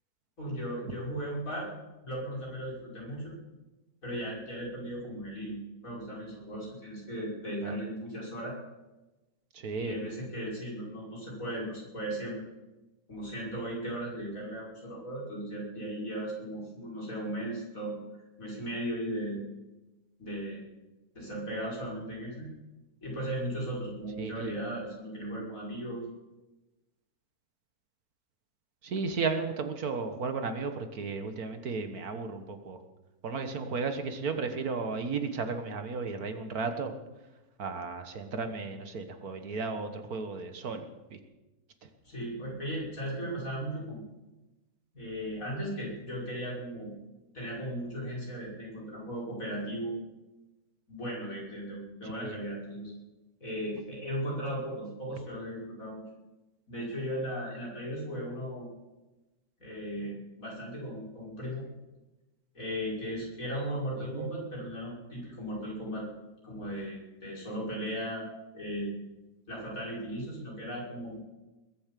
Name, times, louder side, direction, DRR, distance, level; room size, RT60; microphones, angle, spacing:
voice 1, 0.4-1.7 2.0-3.4 4.0-5.6 5.8-8.6 9.7-12.5 13.1-17.9 18.4-19.4 20.2-20.6 21.1-22.5 23.0-26.0 42.0-44.1 44.9-46.9 47.3-49.9 50.9-52.9 53.4-56.0 56.7-58.7 59.6-61.7 62.5-66.1 66.4-68.2 68.5-68.9 69.5-71.2, equal, 55° left, -4 dB, 6.1 m, -36 dB
voice 2, 9.5-10.0 24.2-24.6 28.8-32.8 33.2-36.9 37.6-40.9 41.1-41.2 52.0-52.4 64.0-64.3, right 4 dB, 70° right, 8 dB, 1.8 m, -34 dB
21.5 x 8.6 x 7.6 m, 1.1 s
omnidirectional pair, 1.7 m